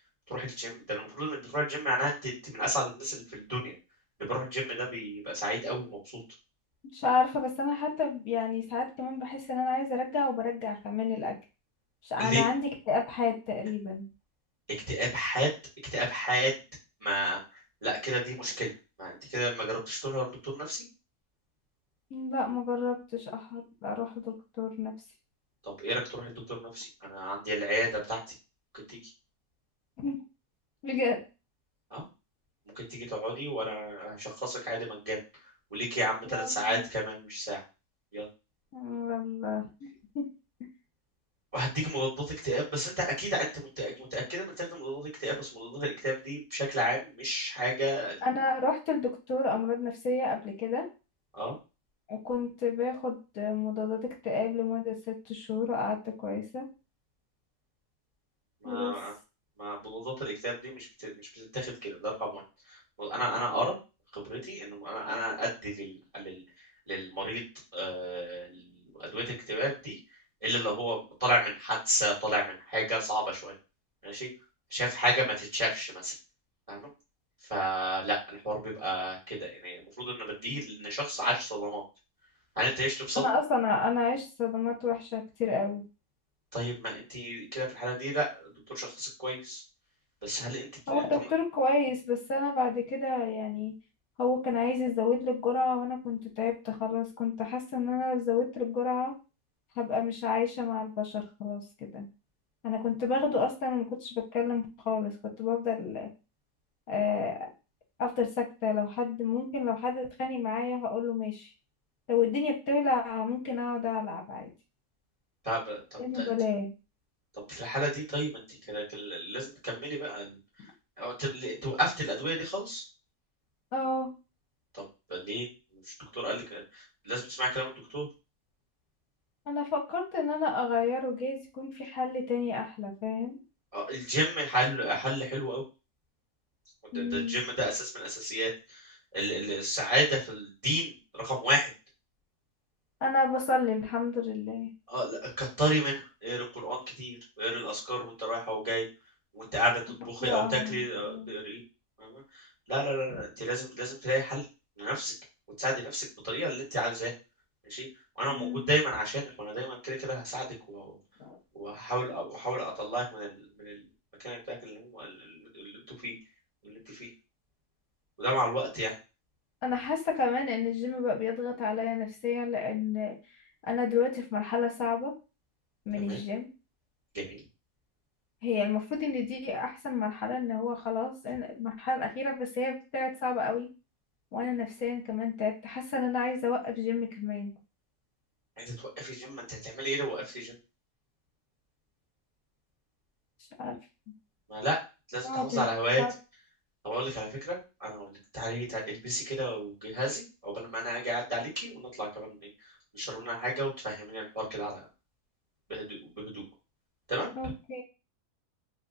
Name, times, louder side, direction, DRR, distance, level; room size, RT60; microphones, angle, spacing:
voice 1, 0.3-3.7 4.2-6.2 12.2-12.4 14.7-15.5 15.9-16.5 17.0-17.4 17.8-18.7 19.0-20.8 25.8-28.3 28.7-29.0 31.9-32.0 32.7-35.2 35.7-37.6 38.1-38.3 41.5-48.2 51.3-51.6 58.6-59.1 59.6-62.4 62.7-63.8 64.1-67.4 67.7-70.0 70.4-73.5 74.0-74.3 74.7-76.1 76.7-76.9 77.5-81.8 82.6-83.2 86.5-89.6 90.2-91.0 115.4-116.3 117.3-120.4 121.0-122.8 125.1-125.5 125.7-128.1 133.7-135.6 136.9-141.7 144.9-148.9 149.3-151.6 152.0-154.4 154.8-155.1 155.6-157.1 157.7-157.9 158.2-161.0 161.5-163.8 164.2-166.1 166.6-167.1 168.2-168.9 176.1-176.2 177.1-177.4 188.6-190.6 194.5-194.8 195.1-196.0 196.8-202.5 202.9-204.8 205.7-206.4 207.1-207.3, equal, 25° right, -5 dB, 1.2 m, -32 dB
voice 2, 6.9-11.3 12.0-14.1 22.1-24.9 30.0-30.2 30.8-31.2 36.2-36.8 38.7-39.7 40.1-40.2 48.2-50.9 52.1-56.0 56.2-56.7 58.6-59.0 83.2-85.8 90.9-93.7 94.2-99.1 99.8-102.1 102.6-106.1 106.9-107.5 108.0-111.5 112.1-114.5 116.0-116.7 123.7-124.1 129.5-133.4 136.9-137.4 143.0-144.7 150.2-151.4 153.1-153.2 158.3-158.7 161.2-161.4 169.6-173.2 173.7-175.1 175.9-176.5 178.4-183.7 184.3-187.5 193.6-193.8 195.2-195.7 196.0-196.1 207.4-207.8, left 5 dB, 70° left, 1 dB, 1.1 m, -30 dB
2.8 x 2.3 x 3.7 m, 0.29 s
omnidirectional pair, 1.7 m